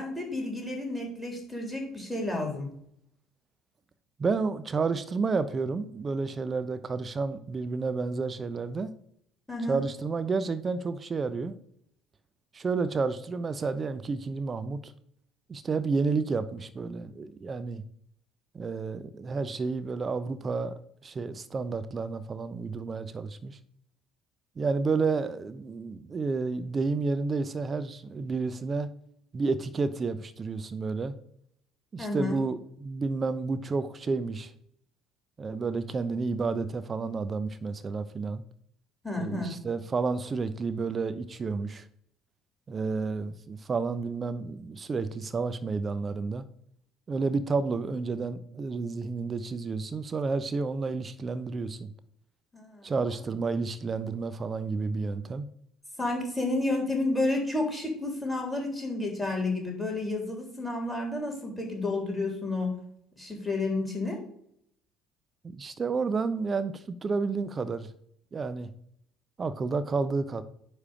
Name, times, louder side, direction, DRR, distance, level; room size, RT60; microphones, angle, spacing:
voice 1, 0.0-2.8 9.5-9.8 32.0-32.4 39.0-39.5 52.5-52.9 56.0-62.7 63.2-64.2, left 2 dB, 5° left, -1 dB, 3.4 m, -31 dB
voice 2, 4.2-8.9 9.7-11.5 12.5-14.9 15.5-17.8 18.5-23.6 24.6-28.9 29.3-31.2 31.9-34.5 35.4-38.4 39.2-41.8 42.7-46.5 47.1-51.9 52.8-55.5 65.4-67.9 68.3-68.7 69.4-70.4, right 4 dB, 30° right, 14 dB, 0.8 m, -30 dB
9.8 x 3.3 x 6.8 m, 0.70 s
figure-of-eight pair, 60°, 0 cm